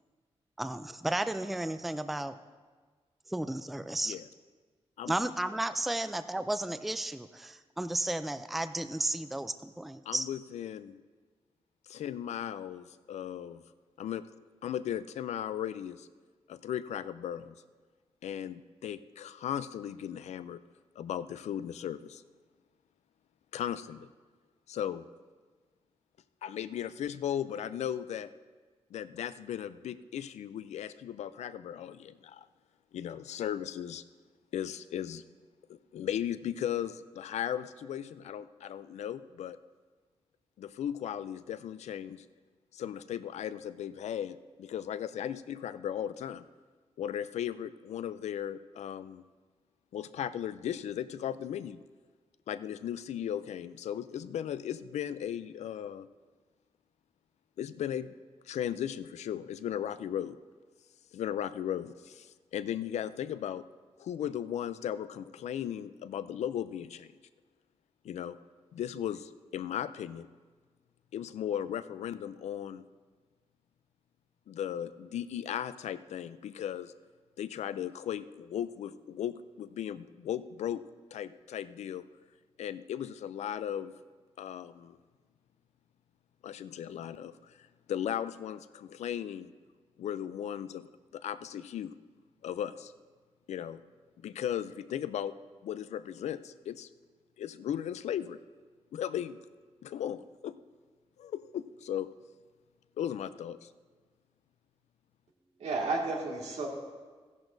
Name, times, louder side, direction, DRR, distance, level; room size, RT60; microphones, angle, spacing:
voice 1, 0.6-2.3 3.3-4.2 5.1-10.3, right 1 dB, ahead, 12 dB, 0.3 m, -33 dB
voice 2, 10.1-11.0 11.9-13.6 14.0-14.2 14.6-16.1 16.5-17.5 18.2-20.6 21.0-22.2 23.5-24.1 24.7-25.1 26.4-28.3 28.9-32.5 32.9-34.0 34.5-35.2 35.7-39.6 40.6-42.2 42.7-46.5 47.0-49.2 49.9-51.8 52.5-56.1 57.6-58.1 58.5-60.4 61.1-63.6 64.0-67.1 68.0-68.4 68.7-70.3 71.1-72.8 74.5-76.9 77.4-80.8 81.1-82.1 82.6-83.9 84.4-85.0 86.4-89.5 90.0-91.9 92.4-92.9 93.5-93.8 94.2-95.3 95.6-96.9 97.4-98.4 98.9-99.4 99.8-100.6 101.2-102.1 103.0-103.7, left 10 dB, 90° left, 14 dB, 0.4 m, -36 dB
voice 3, 105.6-106.7, right 3 dB, 85° right, -1 dB, 2.0 m, -32 dB
15.0 x 10.5 x 2.6 m, 1.4 s
wide cardioid pair, 130°, 11 cm